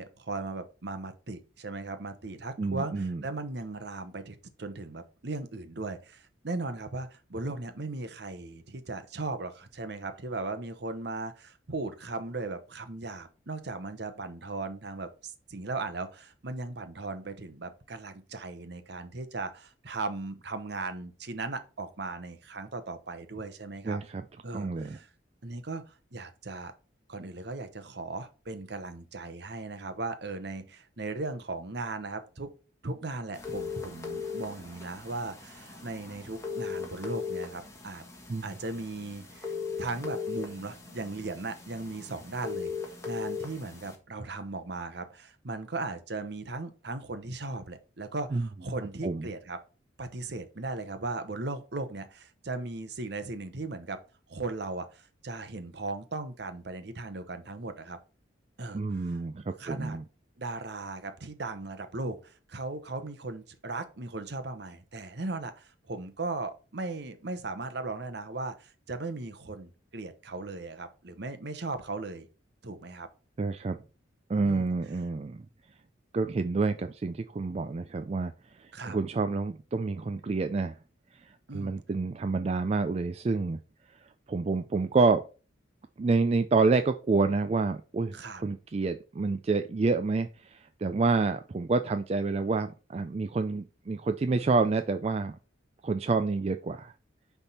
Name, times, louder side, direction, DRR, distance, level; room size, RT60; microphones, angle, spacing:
voice 1, 0.0-24.0 24.4-25.1 25.4-26.7 27.1-32.5 32.8-38.0 38.4-39.5 39.8-42.7 43.1-49.6 50.0-54.0 54.3-58.0 58.6-59.2 59.6-60.0 60.4-72.3 72.6-73.1 74.4-74.7 78.7-79.0 81.5-81.8 88.1-88.4, right 3 dB, 60° right, 10 dB, 0.9 m, -37 dB
voice 2, 2.6-3.2 23.8-24.2 24.5-25.0 38.3-38.4 48.3-48.5 49.0-49.3 58.7-60.0 73.4-73.8 74.3-75.4 76.1-80.8 81.2-83.6 83.9-85.2 86.0-95.4 95.8-96.9, right 3 dB, 35° right, 8 dB, 0.3 m, -28 dB
sound 1, 33.3-43.9, left 5 dB, 15° left, 1.5 m, -38 dB
9.8 x 3.5 x 4.2 m, 0.35 s
head